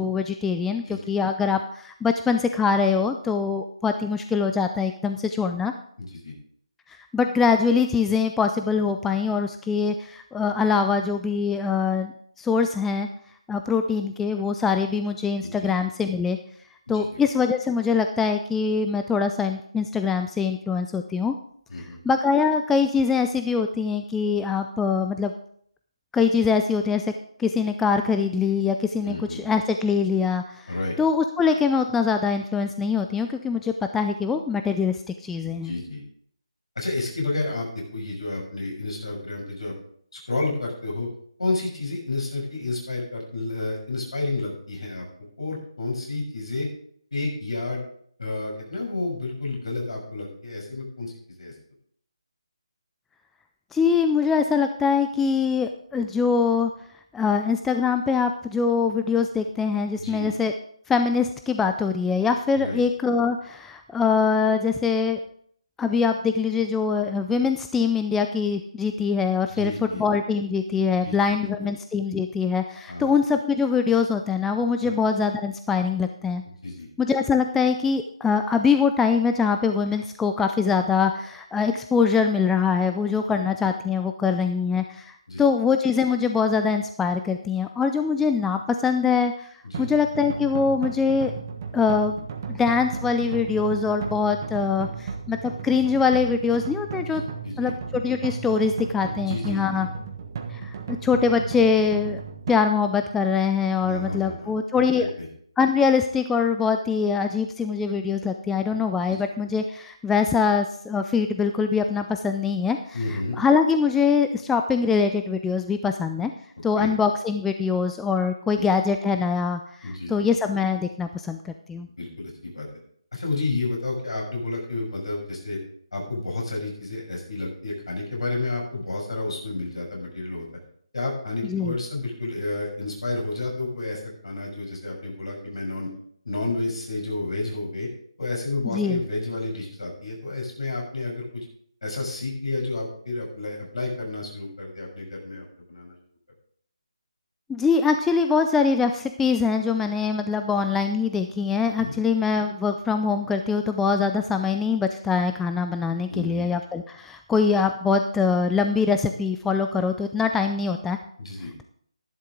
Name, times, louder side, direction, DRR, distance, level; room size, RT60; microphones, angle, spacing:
voice 1, 0.0-5.7 7.1-13.1 13.5-16.4 16.9-21.3 22.1-25.3 26.1-27.1 27.4-30.7 31.0-35.7 53.7-56.7 57.1-60.5 60.9-65.2 65.8-76.4 77.0-89.5 89.8-91.3 91.7-97.2 97.6-99.9 100.5-102.2 102.5-105.1 105.6-116.3 116.6-121.9 131.5-131.8 138.7-139.0 147.5-161.0, left 5 dB, 5° left, 6 dB, 0.3 m, -23 dB
voice 2, 6.0-6.3 15.4-15.7 16.9-17.2 21.7-22.0 29.0-29.4 30.7-30.9 35.4-36.0 36.7-39.7 40.3-41.1 41.4-45.0 45.4-46.7 47.1-47.8 48.2-51.1 51.4-51.5 59.9-60.3 62.5-62.8 69.5-70.0 71.0-71.5 72.9-73.1 74.8-74.9 76.6-76.9 83.3-83.4 85.3-85.4 89.6-89.9 96.9-97.7 99.1-99.8 103.8-105.3 108.7-108.8 109.1-109.2 112.9-113.4 116.8-116.9 118.6-118.7 119.8-120.3 122.0-122.7 123.1-125.6 125.9-130.4 130.9-135.9 136.2-137.9 138.2-141.4 141.8-145.9 151.8-151.9 156.1-156.5 161.2-161.5, left 3 dB, 60° left, -1 dB, 6.4 m, -30 dB
sound 1, 89.7-102.5, right 5 dB, 30° right, 1.4 m, -34 dB
13.0 x 11.0 x 3.8 m, 0.63 s
figure-of-eight pair, 150°, 3 cm